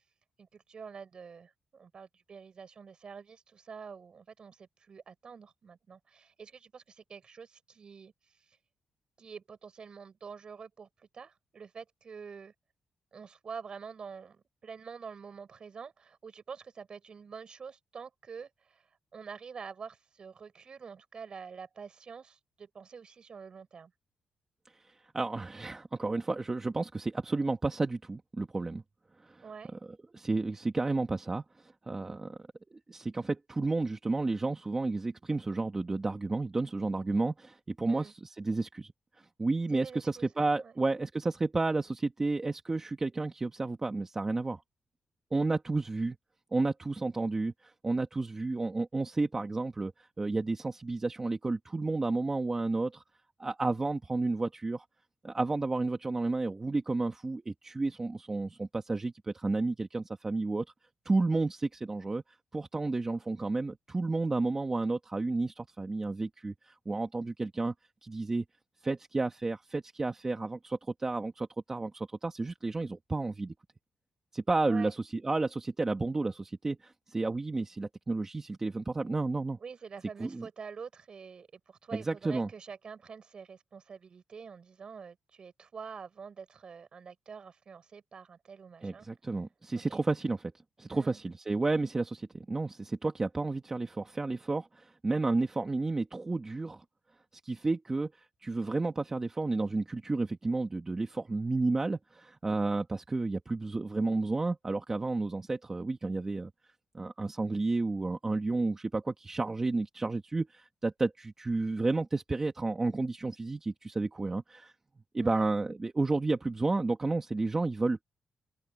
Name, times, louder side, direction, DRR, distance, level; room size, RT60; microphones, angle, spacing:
voice 1, 0.4-8.1 9.2-12.5 13.1-18.8 19.1-23.9 29.4-29.7 37.9-38.1 39.7-40.3 40.6-40.7 74.7-74.9 79.6-89.1 89.9-90.0 90.9-91.2 115.2-115.5, right 6 dB, 45° right, 6.9 m, -47 dB
voice 2, 24.9-28.8 29.2-29.4 30.1-32.4 32.9-38.9 39.4-44.6 45.3-46.2 46.5-49.9 50.2-53.0 53.4-54.8 55.2-60.6 61.0-62.2 62.5-67.7 68.0-68.4 68.8-73.5 74.3-79.6 80.2-80.5 81.9-82.5 88.8-90.5 90.8-96.8 97.4-106.5 106.9-114.7 115.1-118.0, right 3 dB, 20° right, 1.6 m, -31 dB
open air
cardioid pair, 120°, 2 cm